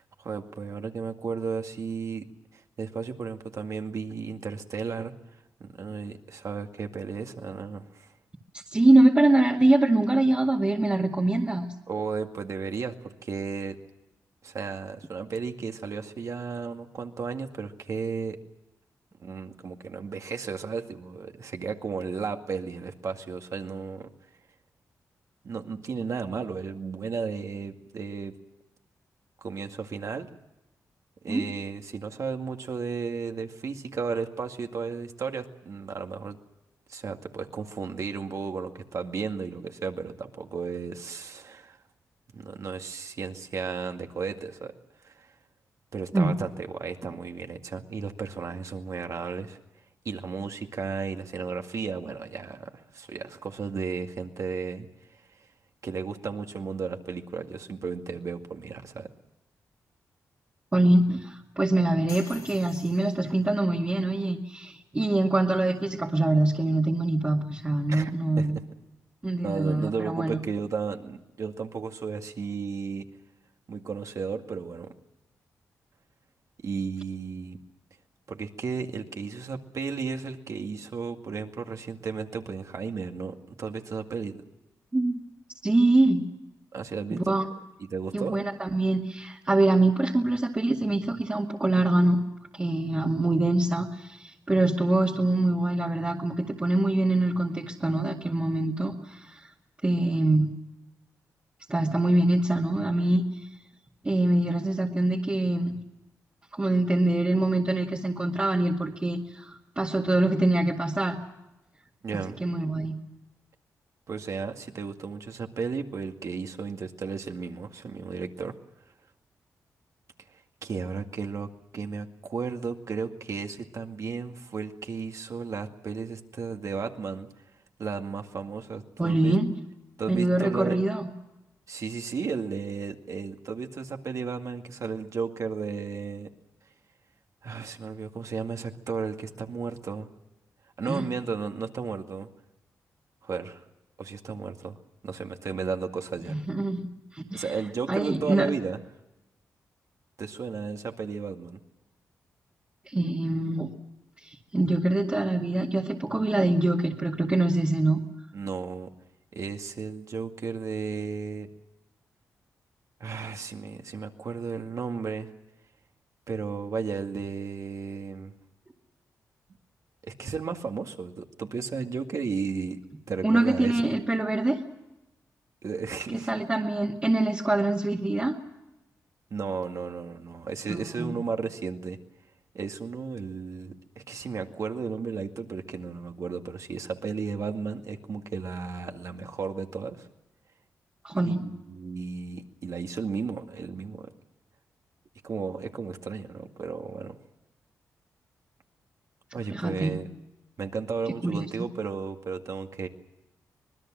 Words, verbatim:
Joder, pues ahora que me acuerdo así de espacio, por ejemplo, también vi Interstellar. Ay, ¿sabes qué peli es esa? No. Sí, no me paran de hablar de ella, pero nunca la he llegado a ver. ¿Me la recomiendas? O pues deberías, porque, o sea, es una peli que salió hace ya unos cuantos años, pero es que mm, como que no envejece, ¿sabes? Tipo, se queda como en la peli, el espacio, o sea, no, no, no tiene nada malo, es buena de, de comienzo a final. ¿Mm? Eh, si no sabes mucho de, de física o del espacio y todas esas historias, mm, a lo mejor, o sea, te puedes confundir un poco con lo que estás viendo y lo que sea, pero tampoco es, no, no es ciencia de cohetes, ¿sabes? Pero está Mm. bastante guay, está muy bien hecha y los personajes son muy agradables. Y la música y la escenografía, bueno, ya, eso ya es cosas de gente de- que le gusta mucho el mundo de las películas. Yo simplemente veo por mirar, ¿sabes? Jolín, pues me la veré porque así me la estás pintando muy bien, oye. Y en cuanto a lo de física, pues la verdad es que yo no tengo ni papa, o sea, no, no, no No, entiendo no, no nada, te pero preocupes bueno. que yo, tan, yo tampoco soy así muy conocedor, pero bueno. Y porque es que el que hizo esa peli es el que hizo, por ejemplo, recientemente Oppenheimer, ¿no? ¿Tú has visto esa peli? Sí, ¿Ah, sí la has visto? buah, ¿Y te qué buena gustó? también. A ver, a mí, por ejemplo, esa peli se me hizo quizá un poco larga, ¿no? Porque era muy densa, pero estuvo, estuvo muy guay, la verdad, como que te pone muy bien en el contexto, ¿no? De aquel momento. Te, está, está muy bien hecha, ¿no? A mí eh, me dio la sensación de que, como de entender el momento en el que se encontraban y el por qué pasó todo lo que tenía que pasar. Así Ya. que muy guay. Pues ya, si te gustó mucho esa peli, pues el que hizo Interstellar es el mismo, es el mismo director. Que ahora que lo que me acuerdo, creo que ese también fue el que hizo las pelis estas de Batman, las más famosas. ¿Tú has vis- Jolín, tú has menudo visto la de... recorrido. Sí, sí, sí, el de... el- ¿Tú has visto esa peli de Batman que sale el Joker de... Ay, se me olvidó cómo se llama ese actor, el que está muerto. Ah, no, miento, no, no está muerto. Joder, o si está muerto. No sé, me estoy inventando cosas ya. O sea, el Joker de Ay, toda no, la vida. ¿Te suena esa peli de Batman? em, el Joker de toda la vida. Yo hace poco vi la del Joker, pero creo que no es ese, ¿no? No, es el Joker de... Ah, si me, si me acuerdo del nombre, pero vaya, el de... Es que es el más famoso. Tú, tú piensas en Joker y te Uno que recuerda a tiene ese. el pelo verde, que sale también en el Escuadrón Suicida. No, no, no, no, no. Ese, ese es uno No. más reciente. Es uno, el... Es que sí me acuerdo del nombre del actor, pero es que no, no me acuerdo. Pero sí, esa peli de Batman es como que la, la mejor de todas. Jolín. Y, y la hizo el mismo, el mismo. Es como, es como extraño, ¿no? Pero bueno. Oye, Fíjate, pues me ha encantado hablar qué mucho curioso. contigo, pero, pero tengo que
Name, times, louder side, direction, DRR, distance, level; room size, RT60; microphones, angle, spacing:
voice 1, 0.0-2.3 2.5-5.1 5.6-8.1 11.9-13.8 14.4-18.4 19.2-24.1 25.4-28.3 29.4-30.3 31.2-36.4 36.9-41.8 42.3-44.7 45.0-45.3 45.9-49.6 50.1-55.5 55.8-59.1 67.9-68.1 68.4-68.5 69.4-73.1 73.7-74.9 76.6-77.6 78.3-84.4 86.7-87.4 87.9-88.4 112.0-112.4 114.1-118.5 120.3-127.3 127.8-129.3 130.0-130.8 131.7-136.3 137.4-140.1 140.8-142.3 143.2-143.6 144.0-144.8 145.0-146.3 147.3-148.8 150.2-151.6 158.3-158.9 159.3-161.5 163.0-165.3 166.3-168.3 170.0-172.8 173.1-174.0 175.6-176.3 179.3-182.0 182.5-190.1 191.1-194.1 195.2-197.2 199.3-200.1 200.6-202.9, right 5 dB, 60° right, 5 dB, 2.1 m, -34 dB
voice 2, 8.5-11.7 31.3-31.4 46.1-46.3 60.7-68.6 69.2-70.4 84.9-85.2 85.6-86.2 87.1-87.4 88.1-92.2 92.5-99.5 99.8-100.5 101.7-103.2 104.0-105.8 106.5-111.2 112.1-113.0 129.0-129.5 130.1-131.1 140.9-141.1 146.3-146.8 147.1-147.5 147.9-148.5 152.9-153.7 154.2-158.0 173.2-174.6 176.1-178.4 180.7-181.2 191.0-191.4 199.5-199.9 201.2-201.5, right 2 dB, 20° right, -3 dB, 2.2 m, -24 dB
sound 1, 62.1-63.5, left 6 dB, 75° left, 5.3 m, -46 dB
25.5 x 20.0 x 7.6 m, 0.95 s
cardioid pair, 85°, 6 cm